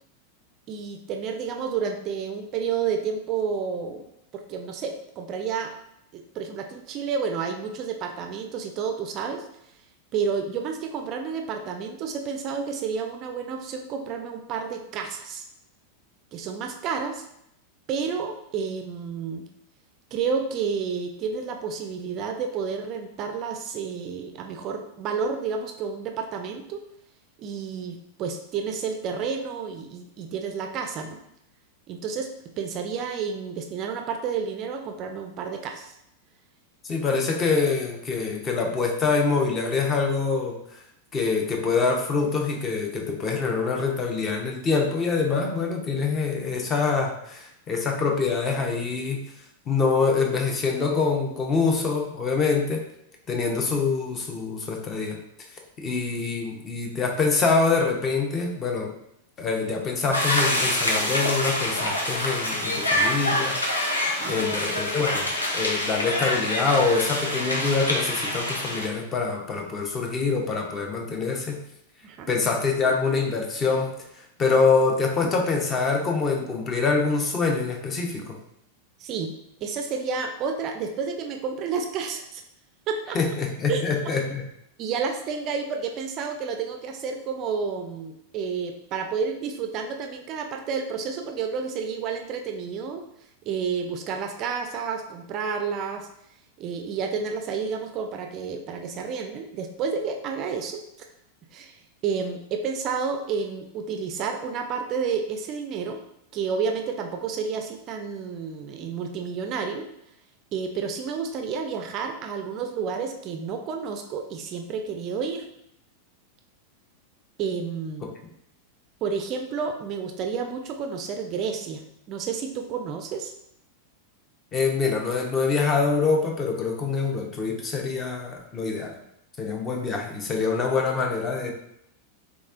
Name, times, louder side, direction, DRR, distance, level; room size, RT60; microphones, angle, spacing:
voice 1, 0.7-4.1 4.3-5.7 6.1-9.5 10.1-15.4 16.3-17.2 17.9-19.4 20.1-26.8 27.4-31.2 31.9-32.3 32.6-35.9 64.1-64.5 72.0-72.4 79.0-79.3 79.6-82.4 82.9-83.2 83.7-83.8 84.8-93.1 93.4-96.1 96.6-100.8 101.5-101.8 102.0-106.0 106.3-109.9 110.5-115.5 117.4-118.1 119.0-123.3, right 6 dB, 35° right, 4 dB, 0.3 m, -30 dB
voice 2, 36.9-40.8 41.1-49.2 49.7-52.8 53.3-55.2 55.8-58.9 59.4-63.6 64.3-65.3 65.5-71.6 72.3-73.9 74.4-78.3 83.1-84.5 124.5-128.9 129.4-131.5, left 4 dB, 25° left, 1 dB, 0.7 m, -25 dB
sound 1, 60.1-68.9, left 1 dB, 80° left, 0.7 m, -26 dB
3.5 x 3.2 x 2.5 m, 0.76 s
figure-of-eight pair, 90°, 0 cm